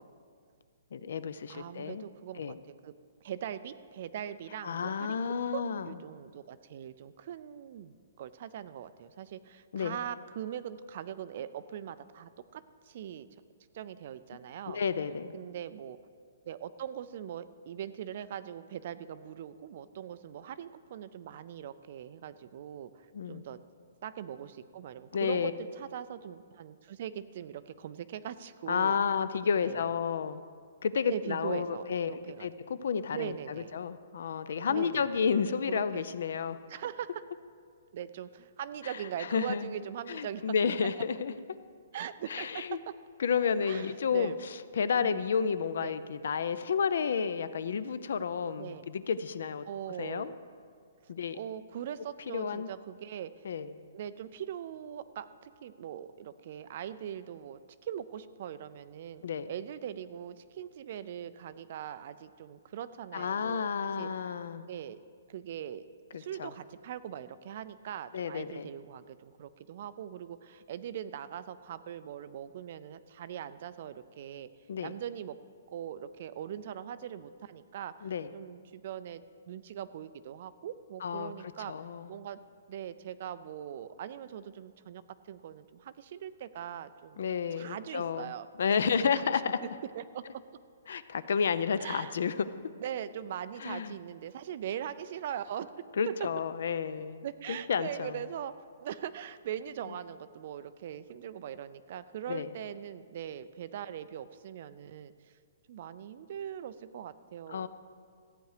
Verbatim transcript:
예 앱을 쓰실 때. 아무래도 그건 것 예. 같아요. 그 배달비? 배달비랑 그 할인 쿠폰 요 아. 정도가 제일 좀 큰 걸 차지하는 것 같아요. 사실 네. 다 금액은 가격은 앱 어플마다 다 똑같이 적 측정이 되어 있잖아요. 네네네. 근데 뭐 네 어떤 곳은 뭐 이벤트를 해 가지고 배달비가 무료고 뭐 어떤 곳은 뭐 할인 쿠폰을 좀 많이 이렇게 해 가지고 좀 더 음. 싸게 먹을 수 있고 막 이러면 그런 것들 네. 찾아서 좀 한 두세 개쯤 이렇게 검색해 가지고 아 네. 비교해서 네 그때그때 나오 비교해서 예 그렇게 해 그때그때 가지고 쿠폰이 다르니까 네네네. 그죠? 어 되게 네네네. 합리적인 소비를 하고 그렇게 계시네요. 네 좀 합리적인가요? 그 와중에 좀 합리적인가요? 네. 그러면은 이게 좀 네. 배달앱 이용이 뭔가 네. 이렇게 나의 생활의 약간 일부처럼 네. 이렇게 느껴지시나요? 어떠세요? 어. 이제 어 꼭 그랬었죠. 필요한 진짜 그게 예. 네 좀 필요 아 특히 뭐 이렇게 아이들도 뭐 "치킨 먹고 싶어." 이러면은 네. 애들 데리고 치킨집에를 가기가 아직 좀 그렇잖아요. 사실 아. 네 그게 술도 그렇죠. 같이 팔고 막 이렇게 하니까 좀 아이들 네네네. 데리고 가기가 좀 그렇기도 하고 그리고 애들은 나가서 밥을 뭐를 먹으면은 자리에 앉아서 이렇게 네. 얌전히 먹고 이렇게 어른처럼 하지를 못하니까 네. 좀 주변에 눈치가 보이기도 하고 뭐 아 그러니까 그렇죠. 뭔가 네 제가 뭐 아니면 저도 좀 저녁 같은 거는 좀 하기 싫을 때가 좀 네 자주 있어요. 그쵸. 예. 자주 있는데요. 가끔이 아니라 자주. 네 좀 많이 자주 있는데 사실 매일 하기 싫어요. 그렇죠. 예. 네. 쉽지 네 않죠. 그래서 메뉴 정하는 것도 뭐 이렇게 힘들고 막 이러니까 그럴 네. 때는 네 배달 앱이 없으면은 좀 많이 힘들었을 것 같아요. 어.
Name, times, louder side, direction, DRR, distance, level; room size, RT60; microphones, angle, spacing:
voice 1, 0.9-2.0 2.4-2.5 4.6-5.9 9.7-10.0 14.7-15.3 23.1-23.5 25.1-25.5 28.7-30.4 30.8-36.6 39.3-39.7 40.1-41.3 42.3-42.8 43.2-49.6 50.0-50.3 51.1-51.4 52.3-52.7 53.4-53.7 59.2-59.5 63.1-64.7 66.1-66.5 68.1-68.6 74.7-74.9 78.0-78.3 81.0-81.3 81.7-82.1 87.2-88.3 88.6-89.6 90.9-92.5 93.6-94.0 96.0-98.2 102.3-102.5 107.5-107.7, left 6 dB, 60° left, 14 dB, 0.5 m, -31 dB
voice 2, 1.5-2.6 2.8-2.9 3.2-5.2 5.5-13.3 13.7-14.8 15.3-16.0 16.4-23.6 24.0-29.0 29.6-29.9 31.1-32.5 33.1-33.7 34.7-36.0 36.7-37.2 37.9-40.7 41.9-42.9 43.6-44.4 44.9-45.2 45.8-45.9 48.6-48.9 49.6-50.3 51.0-53.3 53.9-64.1 64.7-65.0 65.3-65.9 66.1-74.5 74.8-75.4 75.7-77.9 78.3-81.7 82.1-82.4 82.7-87.2 87.5-88.5 88.8-89.7 90.0-90.2 91.8-92.2 92.8-96.1 97.2-98.5 98.8-105.1 105.7-107.7, right 10 dB, 35° right, 14 dB, 0.4 m, -41 dB
14.5 x 9.2 x 4.9 m, 2.1 s
hypercardioid pair, 175°, 0 cm